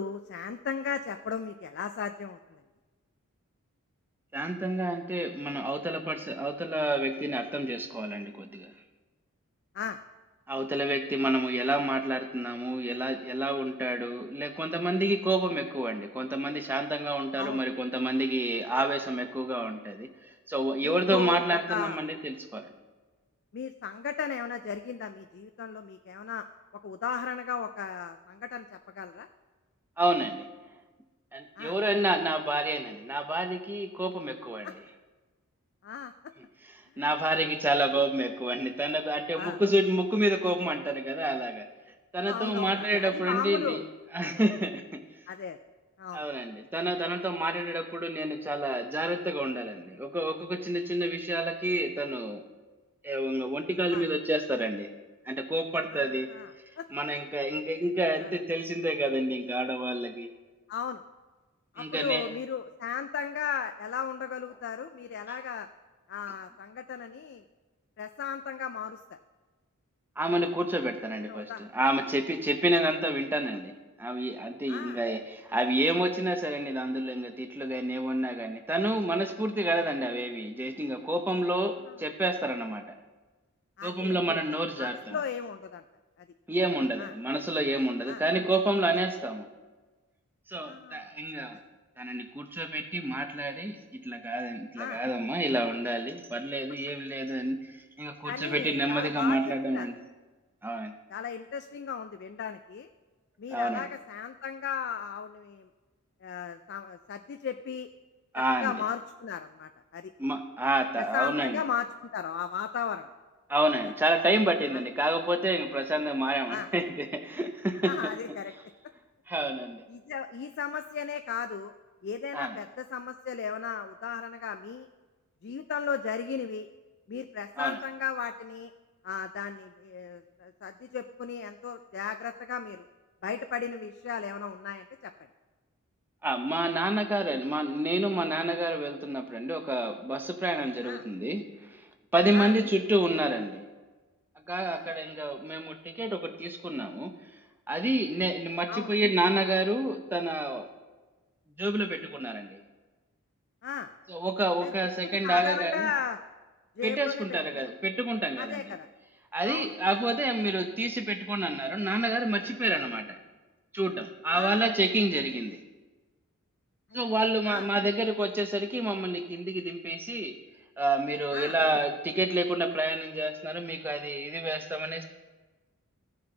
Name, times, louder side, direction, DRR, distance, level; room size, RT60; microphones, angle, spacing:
voice 1, 0.0-2.4 9.7-10.0 17.4-17.6 20.8-22.0 23.5-26.4 26.8-29.3 31.6-31.8 34.6-34.7 35.8-36.1 36.9-37.1 37.4-37.7 39.3-39.6 42.3-43.8 44.2-44.4 45.3-45.6 46.0-46.2 53.9-54.0 55.9-56.5 56.8-56.9 58.2-58.3 60.7-61.0 61.7-65.7 66.1-67.4 68.0-69.2 71.3-71.6 74.7-75.0 83.8-84.2 84.8-85.8 87.0-87.1 88.1-88.2 90.6-91.1 94.8-95.0 98.2-99.9 101.1-102.9 103.4-105.7 106.2-107.9 108.6-110.1 110.9-113.1 114.7-114.8 116.5-116.7 117.9-118.5 119.9-121.7 122.0-124.9 125.4-126.7 127.1-128.7 129.0-132.9 133.2-135.1 140.8-141.0 142.3-142.5 144.7-145.0 148.7-148.9 153.6-153.9 154.6-154.7 155.0-156.2 156.8-157.6 158.4-158.9 159.5-159.7 164.3-164.7 166.9-167.2 167.4-167.7 171.3-171.5, left 7 dB, 50° left, 8 dB, 0.3 m, -35 dB
voice 2, 4.3-8.7 10.5-20.1 20.5-22.7 30.0-30.5 31.3-34.7 36.6-41.7 42.1-43.8 44.1-45.0 46.1-52.4 53.0-54.9 55.3-56.3 56.9-60.3 61.8-62.3 65.3-65.4 70.2-73.7 74.0-83.0 83.8-85.2 86.5-89.5 90.5-91.6 92.0-97.7 98.0-100.0 100.6-100.9 103.5-103.9 108.3-108.7 110.2-111.6 113.5-117.9 119.3-119.8 122.3-122.5 127.6-127.8 136.2-141.8 142.1-143.6 144.5-147.1 147.7-150.7 151.6-152.6 154.1-155.9 156.8-158.7 159.3-163.2 163.7-165.6 166.9-170.4 170.8-175.0, right 1 dB, 10° right, 7 dB, 0.6 m, -29 dB
16.0 x 6.9 x 3.9 m, 1.2 s
head